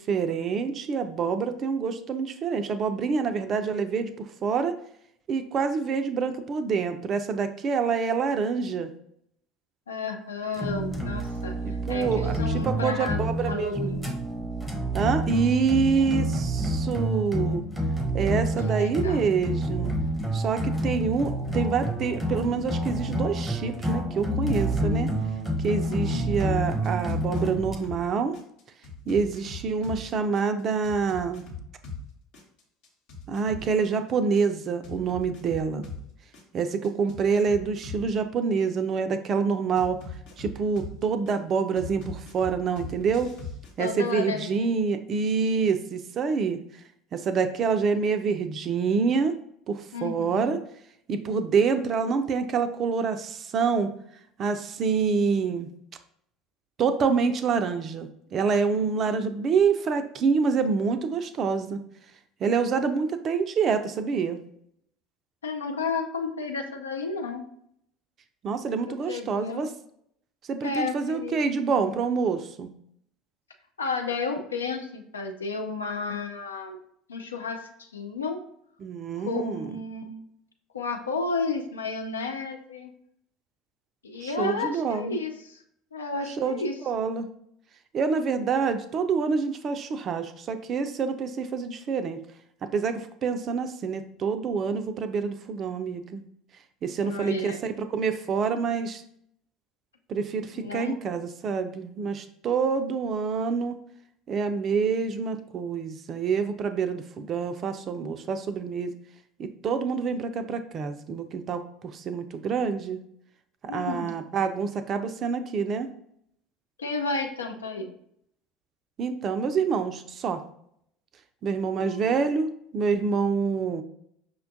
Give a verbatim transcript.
diferente e a abóbora tem um gosto totalmente diferente. A abobrinha, na verdade, ela é verde por fora e quase verde e branca por dentro. Essa daqui, ela é laranja. Aham, nossa. Tipo, É, eles tipo a cor de usam abóbora mesmo. uma. Hã? Isso! É essa daí Tá. mesmo. Só que tem um, tem vários, tem- pelo menos acho que existe dois tipos, né? Que eu conheço, né? Que existe a, a abóbora normal e existe uma chamada. Ai, que ela é japonesa, o nome dela. Essa que eu comprei, ela é do estilo japonesa, não é daquela normal, tipo toda abóborazinha por fora, não, entendeu? Essa é Toda laranja. verdinha, isso, isso aí. Essa daqui, ela já é meia verdinha por fora Uhum. e por dentro ela não tem aquela coloração assim, totalmente laranja. Ela é um laranja bem fraquinho, mas é muito gostosa. Ela é usada muito até em dieta, sabia? Eu nunca comprei dessa daí, não. Nossa, ela é muito gostosa. E Acredita? você, você pretende É, fazer o que de bom para o almoço? olha, eu penso em fazer uma, um churrasquinho Hum, com, com arroz, maionese. E eu show de acho que é bola. isso. Eu acho que Show é de isso. bola. Eu, na verdade, todo ano a gente faz churrasco, só que esse ano eu pensei em fazer diferente. Apesar que eu fico pensando assim, né? Todo ano eu vou para a beira do fogão, amiga. Esse ano eu falei que ia Olha, sair para comer fora, mas prefiro ficar em não. casa, sabe? Mas todo ano é a mesma coisa. Eu vou para a beira do fogão, faço almoço, faço sobremesa e todo mundo vem para cá para casa. Meu quintal, por ser muito grande, Hum, a bagunça acaba sendo aqui, né? quem vai tanto aí? Então, meus irmãos, só. Meu irmão mais velho, meu irmão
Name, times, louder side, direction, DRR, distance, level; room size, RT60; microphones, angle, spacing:
voice 1, 0.0-4.1 4.4-4.7 5.3-8.9 11.9-12.4 12.6-13.9 14.9-17.6 18.1-19.9 20.3-25.1 25.6-28.3 29.1-31.5 33.3-35.8 36.5-40.0 40.4-43.3 43.8-46.6 47.1-49.3 49.7-50.6 51.1-53.9 54.4-55.7 56.8-61.8 62.4-64.4 68.4-69.7 70.5-72.7 78.8-79.7 84.2-85.2 86.4-87.3 87.9-92.2 92.7-96.2 96.8-99.0 100.1-103.8 104.3-108.9 109.4-113.0 113.6-115.9 119.0-120.4 121.4-123.8, right 5 dB, 40° right, 8 dB, 0.3 m, -27 dB
voice 2, 9.9-14.1 18.6-19.3 25.9-26.4 43.8-44.5 49.9-50.6 59.0-59.2 65.4-67.4 68.9-69.6 70.6-71.4 73.8-76.8 77.1-78.4 79.2-80.3 80.7-82.9 84.0-85.6 85.9-86.7 97.0-97.6 100.6-101.0 113.7-114.1 116.8-117.9 121.7-122.2, left 4 dB, 80° left, 4 dB, 0.3 m, -32 dB
sound 1, 10.5-27.8, right 1 dB, 5° right, 0.7 m, -28 dB
sound 2, 26.8-28.0 28.3-32.0 32.3-36.0 36.3-38.1 39.8-41.3 41.8-43.7, left 3 dB, 60° left, 0.9 m, -40 dB
5.5 x 2.2 x 2.6 m, 0.69 s
figure-of-eight pair, 65°, 0 cm